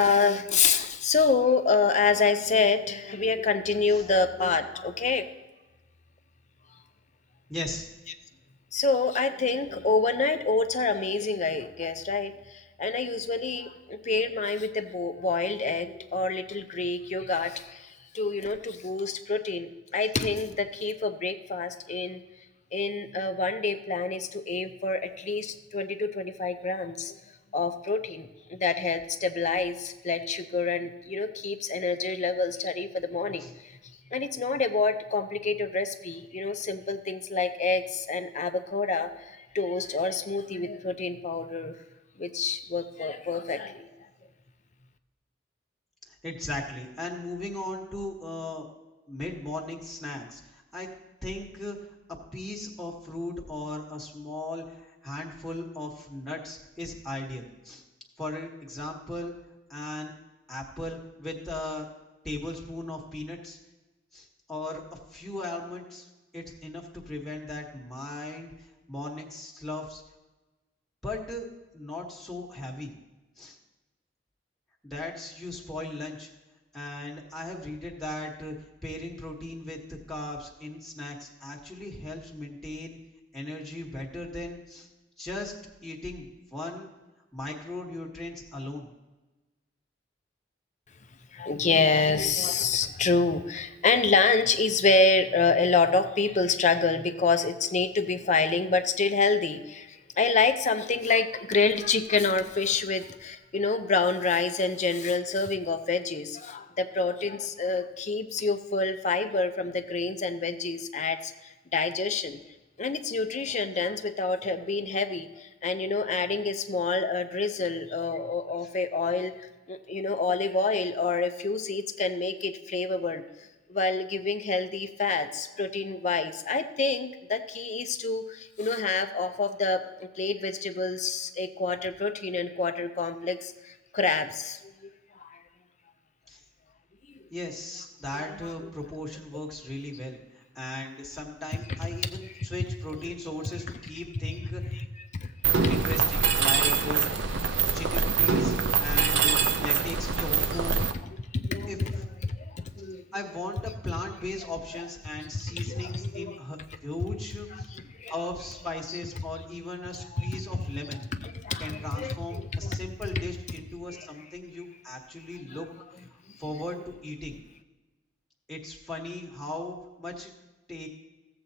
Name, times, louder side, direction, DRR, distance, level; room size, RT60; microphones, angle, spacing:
voice 1, 0.0-5.3 8.7-22.2 22.7-27.2 27.5-33.8 34.1-41.8 42.2-43.9 91.3-111.3 111.7-112.4 112.8-119.3 119.7-123.2 123.7-134.6 135.2-135.4 145.2-145.3 145.6-145.9 151.3-151.9 152.2-153.0 155.5-156.4 157.5-158.1 158.9-159.0 160.1-160.6 161.2-162.8 163.9-164.1, left 4 dB, 40° left, 9 dB, 0.6 m, -27 dB
voice 2, 7.5-7.9 33.4-33.5 46.2-48.7 49.1-50.9 51.2-51.8 52.3-57.8 58.2-59.3 59.7-60.1 60.5-61.9 62.2-63.6 64.1-66.1 66.3-68.5 68.9-70.0 71.0-71.5 71.7-72.9 73.4-73.6 74.8-76.3 76.7-78.5 78.8-83.0 83.3-84.9 85.2-85.5 85.8-86.9 87.3-88.9 136.3-136.4 137.3-144.8 145.7-147.2 147.7-148.5 148.8-150.8 151.7-151.8 153.1-157.7 158.1-161.0 161.6-165.7 166.4-167.4 168.5-170.3 170.7-170.9, left 2 dB, ahead, -4 dB, 1.3 m, -37 dB
Mechanisms, 145.4-150.9, right 6 dB, 70° right, 0.7 m, -24 dB
15.0 x 7.7 x 2.8 m, 1.1 s
head